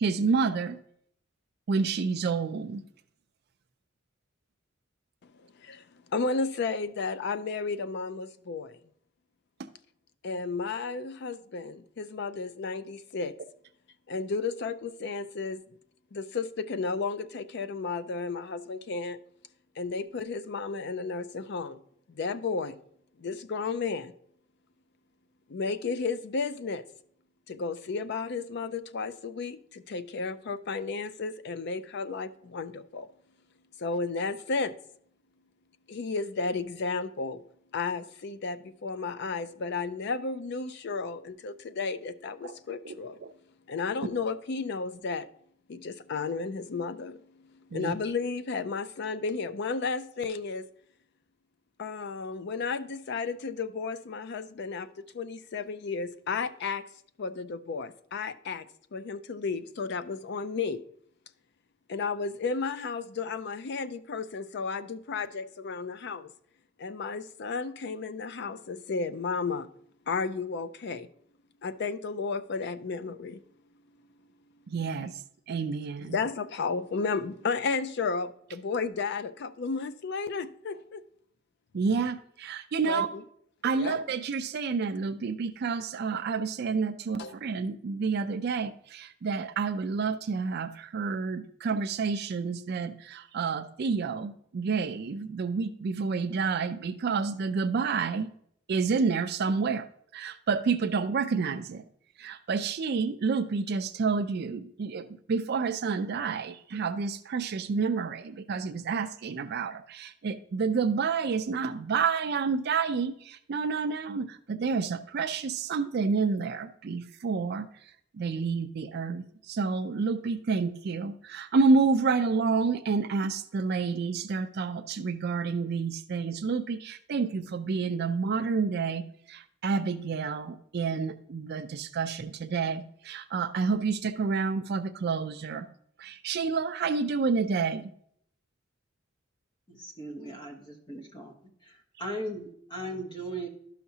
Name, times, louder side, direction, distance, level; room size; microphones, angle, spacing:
voice 1, 0.0-0.8 1.7-2.8 9.6-9.7 42.4-42.5 42.8-42.9 43.2-43.3 47.7-47.9 74.7-75.1 75.5-76.2 81.7-83.1 83.6-98.3 98.7-99.9 100.1-101.8 102.2-117.7 118.1-135.7 136.0-137.9, right 5 dB, 55° right, 0.4 m, -29 dB
voice 2, 5.2-8.8 10.2-13.3 14.1-15.6 16.1-19.2 19.8-21.8 22.1-22.8 23.2-24.1 25.5-26.8 27.5-33.1 33.8-34.7 35.9-37.4 37.7-43.2 43.7-45.3 45.7-47.2 47.7-50.7 51.8-56.8 57.2-60.8 61.9-66.3 66.8-69.7 70.1-71.1 71.6-73.4 76.1-81.0 82.8-83.2 83.7-84.0 87.2-87.4, left 4 dB, 60° left, 0.5 m, -33 dB
voice 3, 139.7-141.3 141.6-143.5, right 1 dB, 25° left, 1.1 m, -38 dB
12.0 x 5.8 x 2.7 m
head